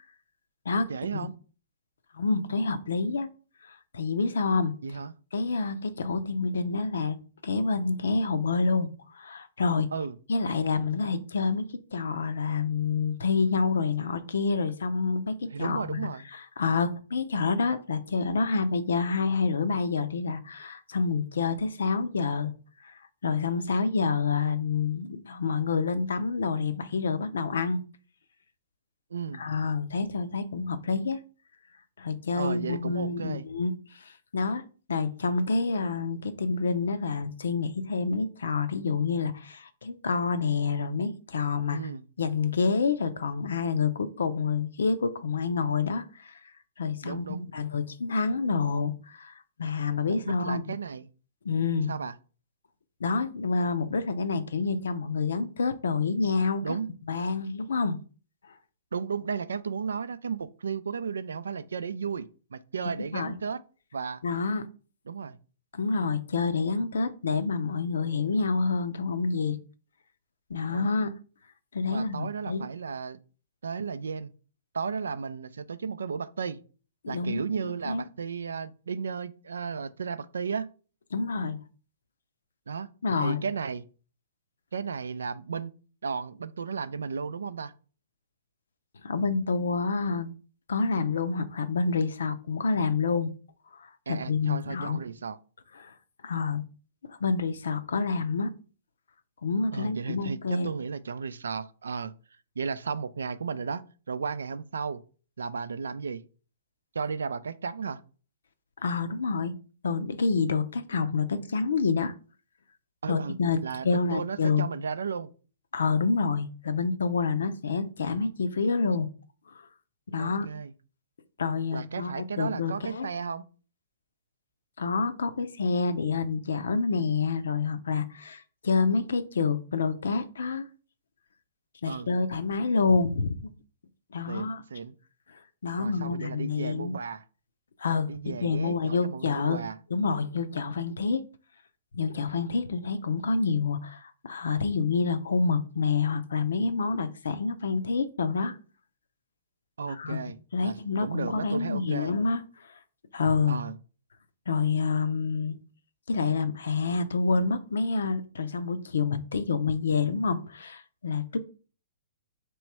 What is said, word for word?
Đó, Vậy thì hông? hông, thấy hợp lý á. Tại vì biết sao hông? Vậy hả? Cái, a, cái chỗ team building á là kế bên cái hồ bơi luôn, rồi Ừ. với lại là mình có thể chơi mấy cái trò là, ừm, thi nhau rồi nọ kia, rồi xong mấy cái Thì đúng trò rồi, đúng mà rồi. ờ, mấy cái trò đó đó là chơi ở đó hai ba giờ, hai hai rưỡi ba giờ đi là xong mình chơi tới sáu giờ, rồi xong sáu giờ, à, mọi người lên tắm đồ thì bảy rưỡi bắt đầu ăn. Ừm. Ờ, thế tôi thấy cũng hợp lý á. Rồi chơi, Ờ, vậy thì cũng ô ừm, kê. ừm, đó, rồi trong cái, a, cái team building đó là suy nghĩ thêm mấy cái trò thí dụ như là kéo co nè, rồi mấy cái trò mà Ừm. giành ghế, rồi còn ai là người cuối cùng, rồi ghế cuối cùng ai ngồi đó, rồi xong Đúng, đúng. là người chiến thắng đồ. Mà bà biết Mục đích sao là hông? cái này Ừm. sao bà? Đó, nhưng mà mục đích là cái này, kiểu như, cho mọi người gắn kết đồ với nhau, các Đúng. phòng ban, đúng hông? Đúng, đúng, đây là cái tôi muốn nói đó, cái mục tiêu của cái building này hông phải là chơi để vui, mà chơi Đúng để rồi. gắn kết và Đó. đúng rồi. Đúng rồi, chơi để gắn kết để mà mọi người hiểu nhau hơn trong công việc. Đó, Đúng. tôi thấy Và là hợp tối đó là lý. phải là tới là gen, tối đó là mình sẽ tổ chức một cái buổi party, là, Đúng, kiểu chính như là, xác. party, a, dinner, ơ, gọi là, dinner party á. Đúng rồi. Đó, thì Rồi. cái này cái này là bên đoàn bên tour nó làm cho mình luôn, đúng hông ta? Ở bên tour á có làm luôn hoặc là bên resort cũng có làm luôn, À, là à, tùy mình thôi thôi chọn. chọn resort. Ờ, ở bên resort có làm á, cũng tôi Ờ, thấy vậy thì cũng ô thì chắc kê. tôi nghĩ là chọn resort. Ờ, vậy là xong một ngày của mình rồi đó, rồi qua ngày hôm sau là bà định làm gì? Cho đi ra bãi cát trắng hả? Ờ, đúng rồi, đồ đ cái gì đồ cát hồng, đồ cát trắng gì đó. Ừ, Rồi, ừ, ờ, là bên kêu là tour nó sẽ cho trường mình ra đó luôn. ờ, đúng rồi, là bên tour là nó sẽ trả mấy chi phí đó luôn. Ô Đó, kê. rồi, ờ, Và cái phải cho cái đó trượt là đồi có cái cát. xe hông? Có, có cái xe địa hình chở nữa nè, rồi hoặc là chơi mấy cái trượt đồi cát đó. Là Ừ. chơi thoải mái luôn. Đó. Xịn, xịn. Đó, Rồi mà xong mua rồi vậy là làm đi về mua liền. quà, Ừ, đi đi về về ghé mua quà chỗ vô cho mọi người mua chợ, quà. đúng rồi, vô chợ Phan Thiết. Vô chợ Phan Thiết tôi thấy cũng có nhiều, ờ, thí dụ như là khô mực nè, hoặc là mấy cái món đặc sản ở Phan Thiết đồ đó. Ô Ờ, kê, tôi thấy là trong đó cũng cũng được có đó, tôi thấy bán ô nhiều kê. lắm á. Ừ. Ờ. Rồi, ờm, với lại là à, tôi quên mất mấy, a rồi xong buổi chiều mà thí dụ mà về, đúng hông? Là trước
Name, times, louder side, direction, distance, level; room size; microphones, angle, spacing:
voice 1, 0.9-1.3 4.8-5.1 9.9-10.1 15.5-16.3 29.1-29.4 32.3-33.5 41.7-42.0 47.0-47.5 50.1-51.1 51.9-52.1 56.6-56.9 58.9-63.6 63.9-64.2 65.1-65.4 70.7-71.0 71.8-73.2 73.6-74.3 74.7-76.6 77.1-80.7 82.7-82.9 83.2-83.8 84.7-85.7 86.0-87.7 94.1-95.4 99.7-102.1 102.6-103.8 104.1-105.0 105.4-106.2 106.9-108.0 113.0-115.3 120.2-120.7 121.7-123.4 131.9-132.1 134.3-134.9 135.8-137.2 138.1-139.8 149.8-150.4 150.6-152.1 153.5-153.8, right 5 dB, 85° right, 0.3 m, -34 dB
voice 2, 2.1-3.3 3.9-4.7 5.3-7.2 7.4-8.9 9.1-9.9 10.3-11.6 11.9-16.0 16.3-22.5 22.8-22.9 23.2-27.8 29.4-31.2 32.0-33.7 34.3-34.6 34.9-41.8 42.2-46.4 46.8-49.3 49.6-50.6 51.4-51.9 53.0-56.8 57.1-58.0 63.0-63.4 64.2-64.6 65.7-69.6 70.5-71.1 71.7-72.7 77.0-78.0 81.1-81.6 83.0-83.4 89.0-90.3 90.7-93.3 94.1-95.0 95.8-95.9 96.2-96.6 97.1-98.5 99.4-100.7 108.8-109.5 109.8-112.1 113.1-113.6 113.8-114.6 115.7-119.1 120.1-120.5 121.4-123.1 124.8-130.7 131.8-133.5 134.1-134.6 135.6-137.0 137.8-139.7 139.9-141.2 141.9-148.6 149.9-150.2 150.5-152.4 153.1-153.6 154.5-155.6 156.1-161.4, left 4 dB, 80° left, 0.5 m, -28 dB
3.1 x 3.0 x 4.6 m
hypercardioid pair, 140°, 0 cm